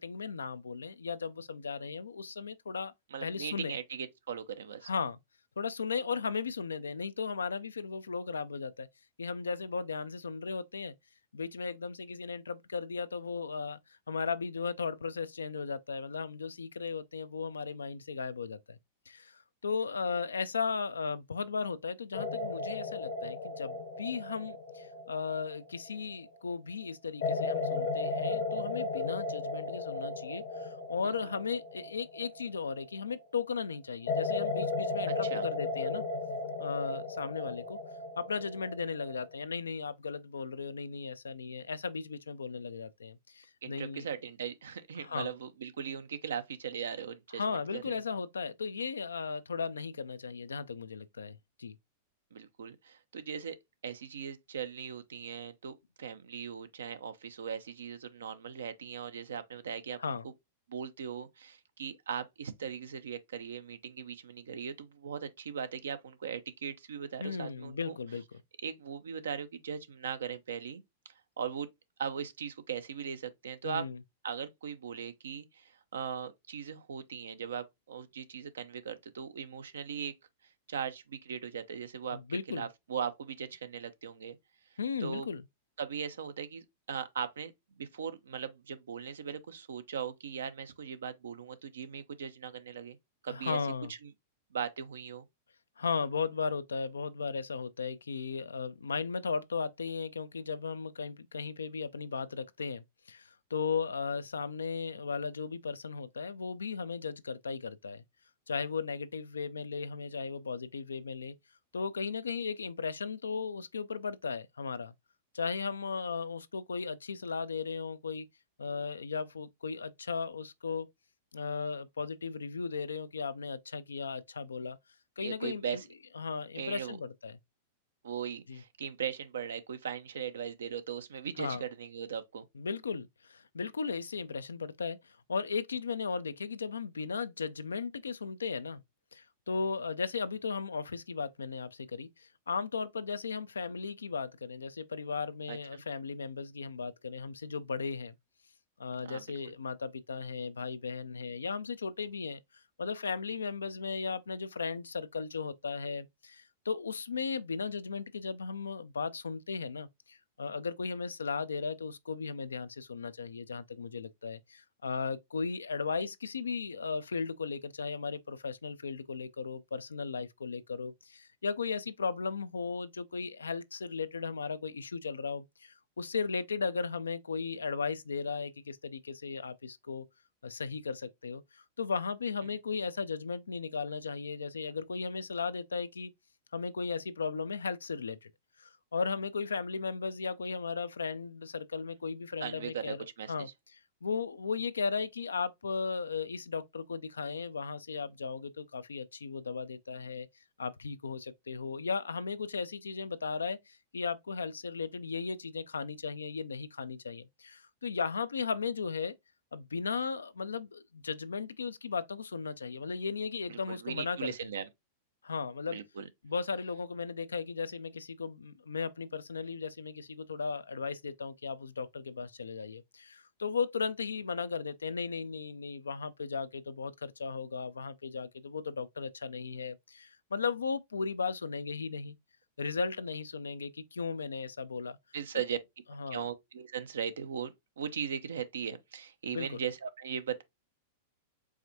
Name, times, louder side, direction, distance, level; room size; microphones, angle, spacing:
voice 1, 0.0-2.9 3.2-3.8 4.8-5.2 5.6-8.9 9.2-10.9 11.3-13.8 14.1-18.8 19.1-36.0 36.6-37.8 38.2-44.0 45.0-45.3 47.4-51.8 60.0-60.3 67.2-68.2 73.6-74.0 82.1-82.7 84.8-85.4 93.3-93.9 95.8-108.0 108.5-111.4 111.7-114.9 115.3-118.3 118.6-120.9 121.3-124.8 125.2-125.8 126.1-127.4 128.5-128.6 131.4-131.6 132.6-138.8 139.1-148.1 148.8-152.4 152.8-180.1 180.4-186.1 186.5-188.3 188.6-193.5 194.0-200.3 200.6-209.1 209.5-214.3 215.2-215.8 216.2-232.2 232.6-235.0 235.9-236.3 239.3-239.6, left 5 dB, 85° left, 0.4 m, -36 dB
voice 2, 3.1-4.9 31.0-31.1 35.3-35.4 43.6-47.4 47.7-47.9 52.3-53.6 53.8-60.0 60.7-68.0 68.6-71.7 72.0-73.9 74.2-80.1 80.7-84.4 85.0-85.3 85.8-93.0 93.2-93.6 93.9-94.1 94.5-95.3 125.2-125.9 126.6-127.0 128.0-132.4 145.5-145.8 149.0-149.5 182.5-182.6 192.4-193.5 213.5-214.7 215.7-216.1 235.1-235.6 236.1-240.4, right 7 dB, 80° right, 0.6 m, -39 dB
sound 1, 22.1-26.4 27.2-33.2 34.1-39.4, left 3 dB, 70° left, 0.9 m, -35 dB
4.8 x 3.4 x 2.7 m
hypercardioid pair, 105°, 0 cm